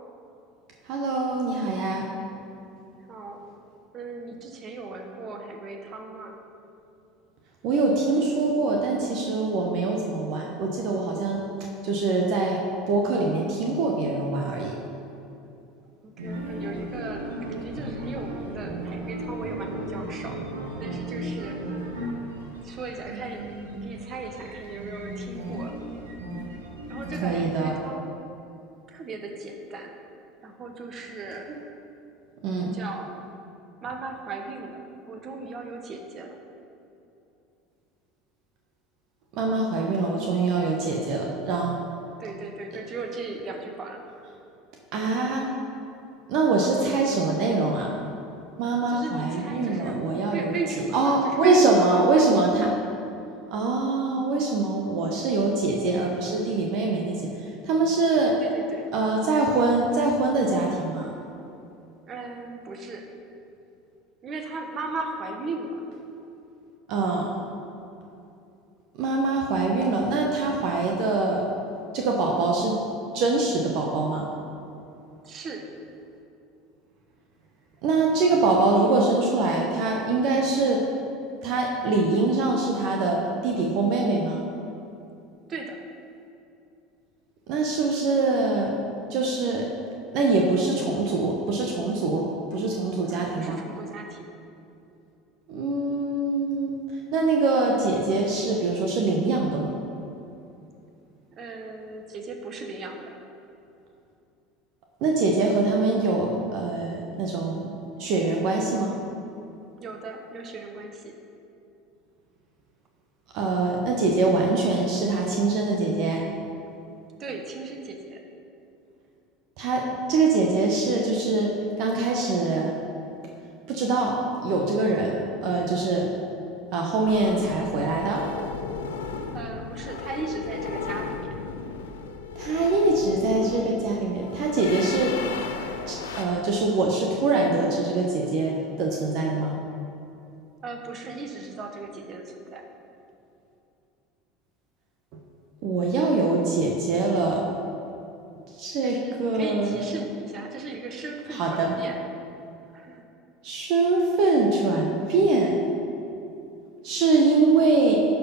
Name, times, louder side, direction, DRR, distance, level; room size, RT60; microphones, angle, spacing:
voice 1, 0.9-2.1 7.6-11.4 11.8-12.6 12.9-14.7 27.2-27.7 32.4-32.8 39.3-41.8 44.9-45.5 46.3-47.9 48.6-50.6 50.9-52.7 53.5-57.3 57.6-58.3 58.9-61.1 66.9-67.3 69.0-71.4 71.9-72.8 73.1-74.3 77.8-80.8 81.4-84.4 87.5-88.7 89.1-89.7 90.1-93.6 95.5-96.8 97.1-99.8 105.0-107.7 108.0-109.0 113.3-116.2 119.6-119.8 120.1-121.5 121.8-122.7 123.7-124.2 124.4-125.2 125.4-126.1 126.7-128.2 132.4-135.1 135.9-139.6 145.6-147.4 148.6-149.9 151.3-151.8 153.4-155.6 156.8-158.0, right 3 dB, 55° right, 0 dB, 0.9 m, -24 dB
voice 2, 3.1-3.4 3.9-6.4 16.0-20.4 20.8-21.6 22.6-25.7 26.9-28.1 28.9-30.0 30.4-31.6 32.6-33.2 33.8-36.4 42.2-44.1 48.9-50.0 50.3-52.3 58.4-58.8 62.1-63.1 64.2-65.8 75.2-75.7 85.5-85.8 93.1-94.4 101.3-103.2 109.8-111.2 117.2-118.2 129.3-131.4 140.6-142.7 148.8-152.1 152.7-153.0, right 3 dB, 40° right, 4 dB, 1.2 m, -37 dB
sound 1, 16.2-27.3, right 1 dB, 80° right, 1.2 m, -35 dB
sound 2, 127.1-136.2, left 5 dB, 80° left, 0.6 m, -35 dB
11.5 x 4.7 x 5.6 m, 2.7 s
hypercardioid pair, 70°, 0 cm